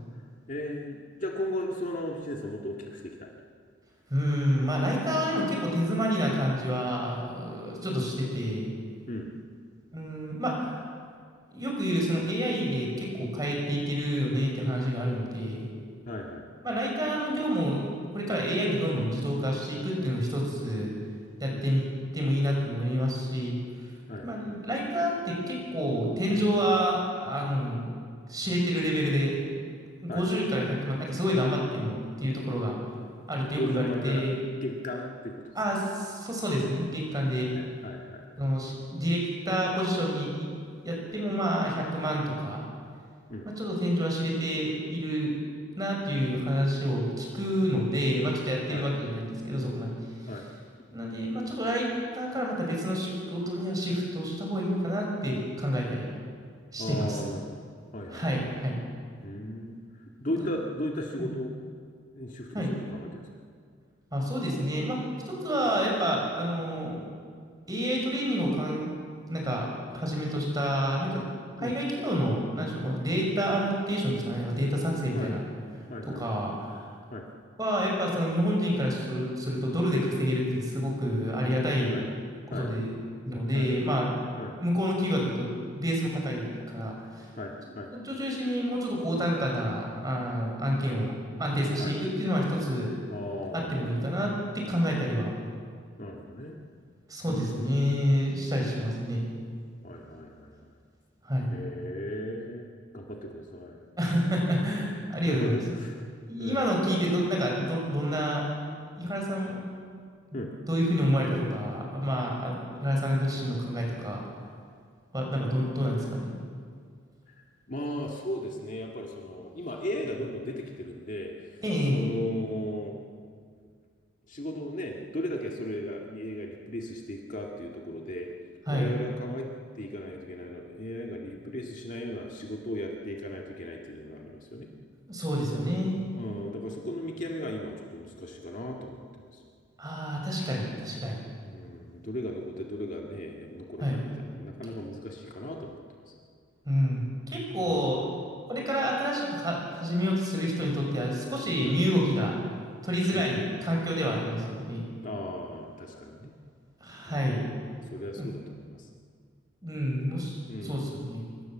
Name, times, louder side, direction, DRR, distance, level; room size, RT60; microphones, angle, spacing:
voice 1, 0.5-3.3 9.1-9.3 16.1-16.5 21.5-21.7 24.1-24.3 30.1-30.3 33.5-34.3 34.6-35.4 37.5-38.5 43.3-43.5 48.7-48.9 50.3-50.5 56.8-57.6 57.9-58.4 59.2-61.5 62.2-63.2 71.6-71.8 75.1-75.4 75.9-76.3 77.1-77.2 81.9-82.1 82.5-82.7 83.5-83.7 84.4-84.6 87.4-87.9 91.8-91.9 93.1-93.9 96.0-96.6 97.3-98.0 99.8-100.7 101.5-102.7 102.9-103.8 105.2-106.0 106.4-106.7 110.3-110.5 117.3-117.4 117.7-121.6 121.9-123.0 124.3-128.3 128.7-129.5 129.7-134.7 136.2-139.4 141.5-145.8 146.1-146.2 147.7-148.0 151.6-151.8 153.1-153.3 154.2-154.3 155.0-156.3 157.1-157.3 157.9-158.9 160.5-160.9, left 1 dB, 40° left, 0 dB, 2.2 m, -36 dB
voice 2, 4.1-8.7 9.9-10.8 11.5-15.7 16.6-20.9 21.4-21.8 22.1-23.6 24.2-27.9 28.3-29.4 30.0-32.8 33.3-34.3 35.5-37.5 38.4-40.5 40.8-42.6 43.4-45.4 45.8-49.9 50.2-50.3 50.9-51.9 52.1-56.1 56.7-57.2 58.1-58.8 60.3-60.5 61.2-61.3 62.5-62.7 64.1-65.0 65.3-67.0 67.7-68.9 69.3-69.7 69.9-71.2 71.6-75.4 76.2-76.8 77.6-81.9 82.5-82.9 83.2-84.1 84.6-87.3 88.0-91.1 91.4-92.9 93.5-95.3 97.1-99.2 101.2-101.5 104.0-105.6 106.3-108.4 109.0-109.6 110.3-110.4 110.7-114.2 115.1-116.3 121.6-122.0 128.7-128.9 135.1-136.0 139.8-141.2 143.8-144.0 146.6-147.0 147.3-148.0 148.5-152.3 152.8-154.9 156.8-157.4 158.2-158.3 159.6-160.4 160.6-161.2, equal, 20° right, 0 dB, 6.0 m, -28 dB
26.0 x 24.0 x 7.6 m, 2.1 s
head